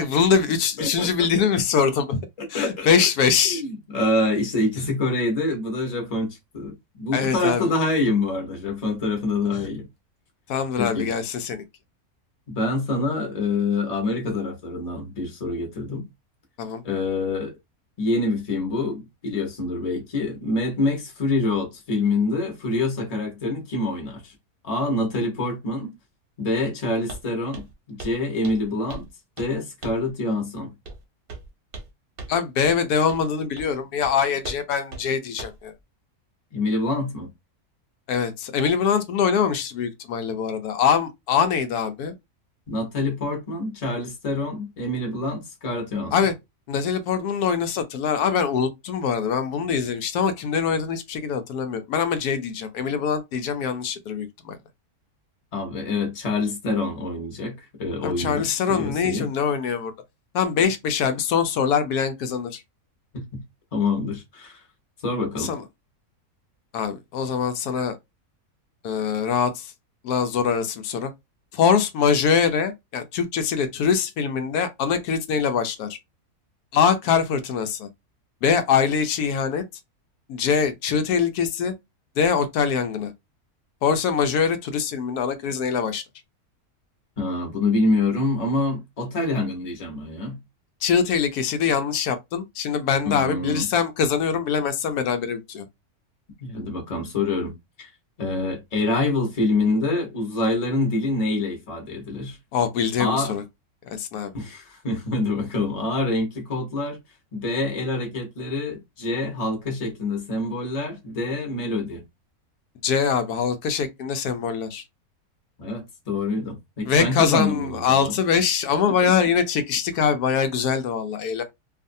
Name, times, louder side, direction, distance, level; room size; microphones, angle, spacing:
voice 1, 0.0-2.2 2.5-3.6 7.1-7.7 10.5-11.6 16.6-16.8 32.3-35.7 38.1-42.1 46.1-46.3 46.7-54.6 58.0-59.9 60.3-62.6 65.4-65.6 66.7-68.0 68.8-69.7 70.0-71.1 71.5-76.0 76.7-77.9 78.4-79.6 80.3-81.7 82.2-83.1 83.8-86.0 90.8-95.6 102.5-103.4 103.9-104.3 112.8-114.8 116.9-121.4, left 6 dB, 85° left, 1.1 m, -23 dB
voice 2, 0.8-1.5 2.4-3.1 3.4-9.9 10.8-11.1 12.5-16.0 16.8-17.5 18.0-24.3 24.6-25.9 26.4-29.1 29.4-30.7 36.5-37.3 42.7-46.1 55.5-59.3 63.1-63.4 63.7-64.6 65.0-65.5 87.2-90.4 93.0-93.6 96.4-97.5 97.8-97.9 98.2-102.4 103.0-103.4 104.3-107.0 107.3-112.0 115.6-118.1 119.0-119.1, left 2 dB, 30° left, 0.9 m, -26 dB
Walk footsteps, 27.1-27.3 27.5-27.7 28.0-28.2 28.4-29.1 29.4-29.5 29.8-30.1 30.9-31.0 31.3-31.9 32.2-32.3 32.6-32.7 33.1-33.2 33.6-33.7 34.0-34.1 34.4-34.6 34.9-35.0 35.4-35.6, right 3 dB, 50° right, 0.8 m, -38 dB
2.6 x 2.5 x 2.6 m
omnidirectional pair, 1.6 m